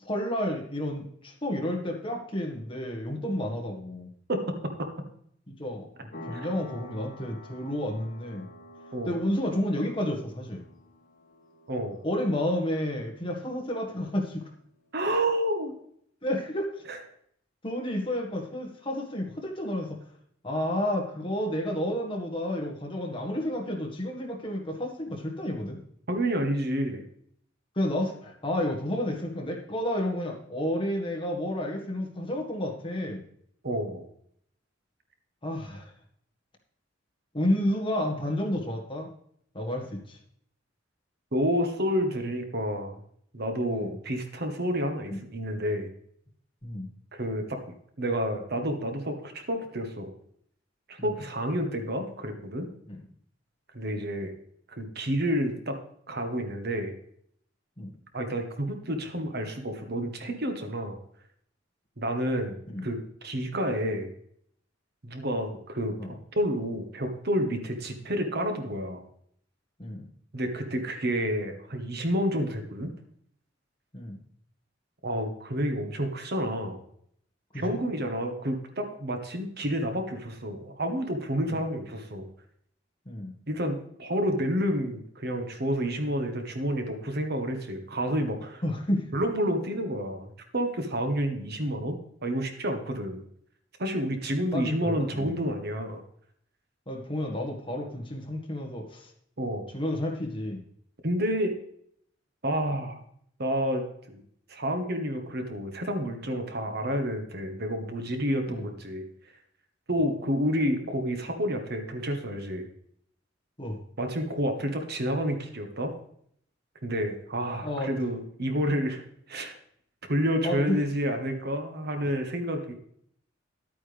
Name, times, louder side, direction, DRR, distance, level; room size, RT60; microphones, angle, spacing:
voice 1, 0.0-4.1 5.5-5.9 6.2-8.5 9.1-10.6 12.0-14.5 16.2-16.8 17.6-20.0 20.4-25.8 27.8-33.2 35.4-35.9 37.3-39.1 39.5-40.2 43.6-44.0 45.1-45.2 46.6-46.9 51.0-51.2 52.9-53.0 57.8-58.0 62.7-62.9 66.0-66.1 69.8-70.1 73.9-74.2 77.5-77.8 83.1-83.3 88.6-89.1 94.5-95.5 96.9-99.1 99.7-100.6 108.6-108.7 113.6-113.8 117.6-118.0 120.4-120.8, left 1 dB, 25° left, 1 dB, 1.7 m, -31 dB
voice 2, 4.3-4.9 6.3-6.5 8.9-9.1 11.7-12.0 14.9-15.7 16.9-17.0 26.1-27.0 33.6-34.0 41.3-43.0 43.3-45.9 47.1-47.6 48.0-50.1 50.9-52.7 53.7-54.3 54.8-55.8 56.1-56.9 58.1-61.0 62.0-62.6 62.8-64.1 65.0-66.0 66.4-69.0 70.3-72.9 75.0-76.8 77.5-82.3 83.5-88.6 89.1-93.2 93.8-96.0 99.4-99.6 101.0-101.5 102.4-103.0 103.4-104.2 104.5-109.0 109.9-112.7 114.0-115.9 116.8-119.0 119.3-119.6 120.1-122.7, equal, 55° right, 5 dB, 1.4 m, -29 dB
sound 1, 6.1-14.5, left 2 dB, 45° left, 1.7 m, -49 dB
11.0 x 9.0 x 3.4 m, 0.67 s
head